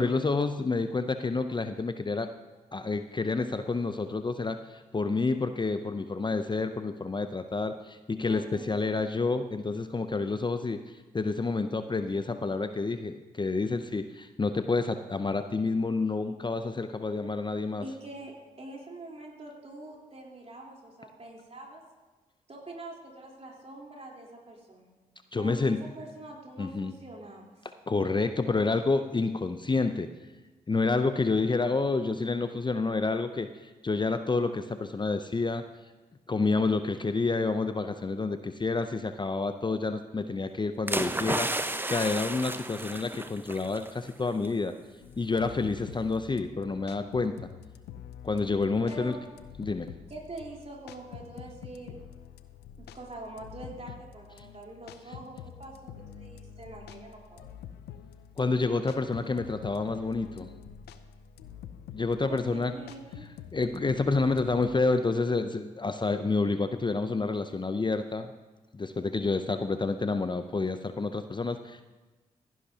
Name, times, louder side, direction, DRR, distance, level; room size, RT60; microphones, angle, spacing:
voice 1, 0.0-2.3 2.7-10.8 11.1-17.8 25.3-25.8 26.6-26.9 27.9-30.1 30.7-33.5 33.8-35.6 36.3-44.7 45.2-47.4 48.2-49.1 49.6-49.9 58.4-60.5 61.9-62.7 63.5-68.3 68.7-71.8, left 3 dB, 30° left, 9 dB, 0.6 m, -29 dB
voice 2, 8.3-8.7 17.8-21.8 22.5-24.9 25.3-27.5 48.9-49.2 50.1-52.0 52.9-57.4 62.2-63.3, right 2 dB, 40° right, -2 dB, 3.6 m, -44 dB
splash body dive into water pool, 40.9-43.9 44.2-44.5, right 1 dB, 10° right, 0.7 m, -32 dB
sound 1, 45.0-64.8, left 9 dB, 85° left, 0.5 m, -47 dB
15.5 x 11.0 x 2.8 m, 1.2 s
supercardioid pair, 45°, 17 cm